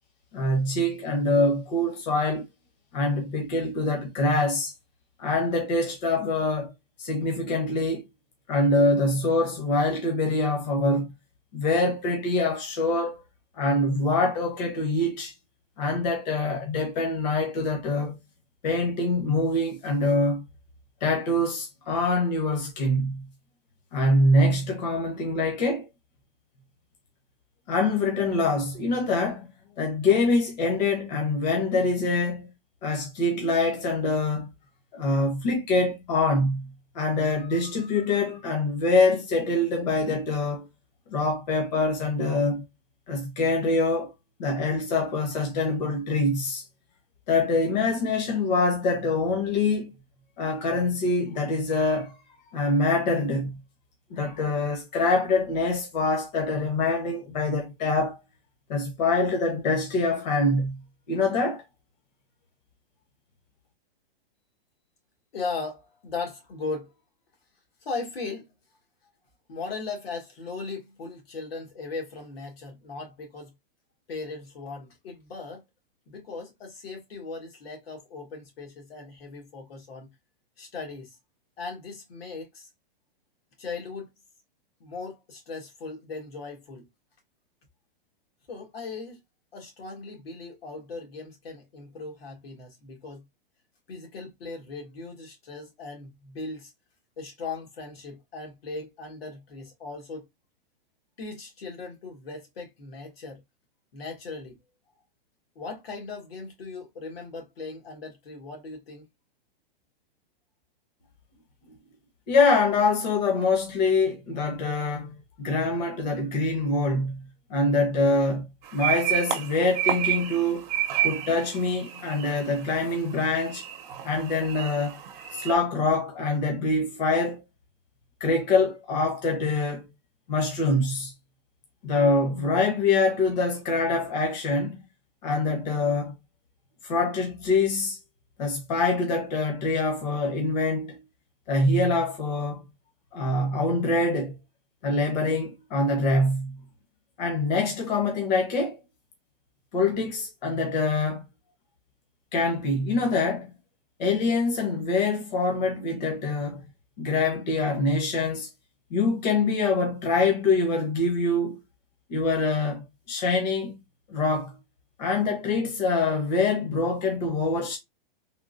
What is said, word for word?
uh, chick and uh, cool soil and pickle to that grass and the taste of uh, significantly and uh, the source wild to berry of our were pretty of shore and what okay to eat and that uh, depend night to that uh, painting moving and uh, tattoos on your skin and next common thing like a unwritten laws. You know that the game is ended, and when there is a, a street lights and uh, uh, flicked on and uh, distributed and were settled by that uh, rock papers and uh, uh, scenario the else of uh, sustainable trees. That uh, imagination was that only uh, currency that is uh, uh, mattered that uh, scrappedness was that uh, remaining by the tap, the spoiled the dusty of hand. You know that? Yeah, that's good. So I feel modern life has slowly pulled children away from nature, not because parents want it, but because a safety worries lack of open spaces and heavy focus on studies. And this makes childhood more stressful than joyful. So I uh, strongly believe outdoor games can improve happiness because physical play reduces stress and builds a strong friendship and playing under trees also teach children to respect nature naturally. What kind of games do you remember playing under tree? What do you think? Yeah, and also the mostly that uh, grammar to that green wall and that uh, noises were thinking to could touch me and uh, the climbing branch and then uh, slug rock and that be fire crackle of that uh, mushrooms. The vibe we are to the scrad of action and that uh, trees, the spy to that uh, tree of uh, invent, the heel of uh, uh, outread, the laboring on the draft. And next common thing like a politics and that uh, can be. You know that aliens and were formed with that uh, gravity or nations. You can be our tribe to your give you your uh, shiny rock and the trees uh, were broken to over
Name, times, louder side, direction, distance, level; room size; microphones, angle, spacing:
voice 1, 0.3-2.4 2.9-4.7 5.2-6.7 7.0-8.0 8.5-11.1 11.5-13.2 13.6-15.3 15.8-18.2 18.6-20.4 21.0-23.2 23.9-25.9 27.7-29.5 29.8-32.5 32.8-34.5 34.9-36.7 36.9-40.6 41.1-42.6 43.1-44.1 44.4-46.6 47.3-49.9 50.4-52.2 52.5-53.6 54.1-58.2 58.7-60.8 61.1-61.6 112.3-117.2 117.5-118.4 118.7-120.7 121.0-123.6 124.0-125.0 125.3-127.4 128.2-129.8 130.3-131.1 131.8-134.8 135.2-136.1 136.8-138.0 138.4-141.0 141.5-142.6 143.1-144.4 144.8-146.6 147.2-148.8 149.7-151.2 152.3-153.5 154.0-156.6 157.0-158.5 158.9-161.6 162.1-163.8 164.1-164.5 165.0-167.8, left 2 dB, 45° left, 1.0 m, -25 dB
voice 2, 65.3-66.9 67.8-68.5 69.5-73.5 74.1-75.6 76.1-80.1 80.6-81.1 81.6-82.7 83.6-84.1 84.8-86.9 88.5-89.2 89.5-93.2 93.9-96.7 97.2-100.3 101.2-103.4 103.9-104.6 105.5-109.0, left 4 dB, 85° left, 1.5 m, -38 dB
sound 1, 118.6-125.5, right 11 dB, 55° right, 0.8 m, -30 dB
3.6 x 2.1 x 2.5 m
hypercardioid pair, 165°, 29 cm